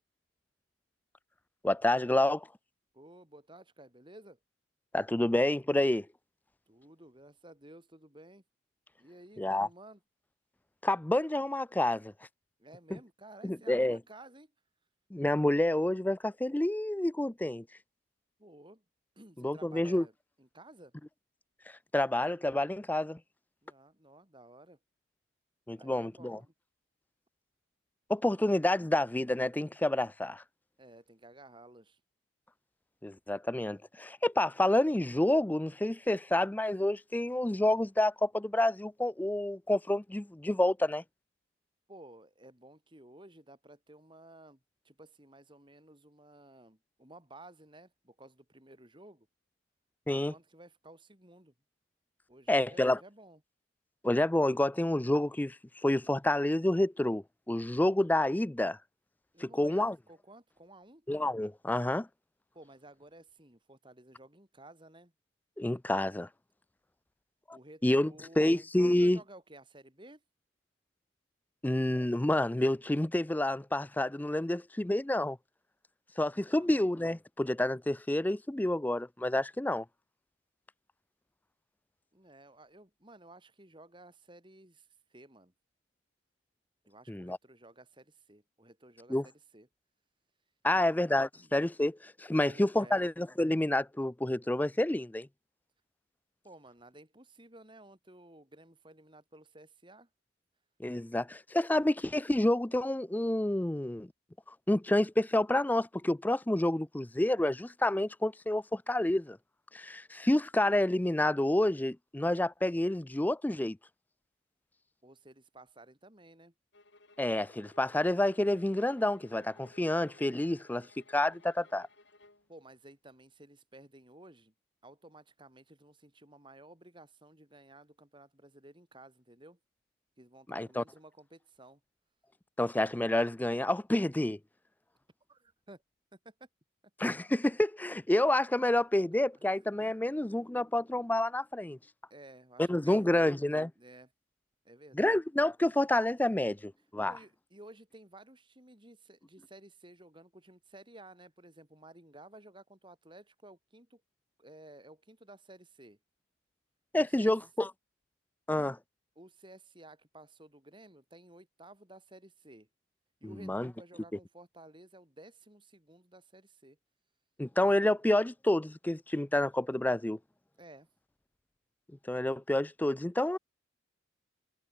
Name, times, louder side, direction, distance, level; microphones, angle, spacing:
voice 1, 1.6-2.5 4.9-6.1 9.4-9.7 10.8-12.1 12.9-13.0 13.4-14.0 15.1-17.6 19.4-20.0 21.9-23.2 25.7-26.4 28.1-30.4 33.0-41.0 50.1-50.3 52.5-53.0 54.0-55.6 55.8-58.8 59.4-60.0 61.1-62.1 65.6-66.3 67.8-69.2 71.6-75.4 76.2-79.8 87.1-87.4 89.1-89.3 90.6-95.3 100.8-104.1 104.7-109.4 109.7-113.8 117.2-121.9 130.5-130.8 132.6-134.4 137.0-141.8 142.6-143.7 144.9-147.2 156.9-157.7 158.5-158.8 163.2-163.7 167.4-170.2 172.1-173.4, left 1 dB, 10° left, 0.4 m, -29 dB
voice 2, 2.9-4.4 6.7-8.4 9.0-10.0 12.6-14.5 18.4-18.8 19.2-20.1 20.4-20.9 23.6-24.8 25.8-26.5 28.3-28.4 30.8-32.0 41.9-44.6 44.8-49.3 50.1-51.5 52.3-53.4 59.3-61.0 62.5-65.1 67.5-70.2 76.5-76.8 82.1-85.5 86.9-89.7 90.7-91.0 91.3-91.5 92.4-93.0 96.4-100.1 115.0-116.5 122.5-124.5 124.8-129.6 130.2-131.8 135.3-135.8 136.1-136.5 139.4-139.6 142.1-143.3 143.8-144.1 144.6-145.2 147.1-154.0 154.4-156.0 157.0-157.3 159.2-162.7 163.2-166.8 170.6-170.9, right 1 dB, 25° right, 3.9 m, -54 dB
sound 1, 116.7-122.5, left 2 dB, 60° left, 3.1 m, -60 dB
head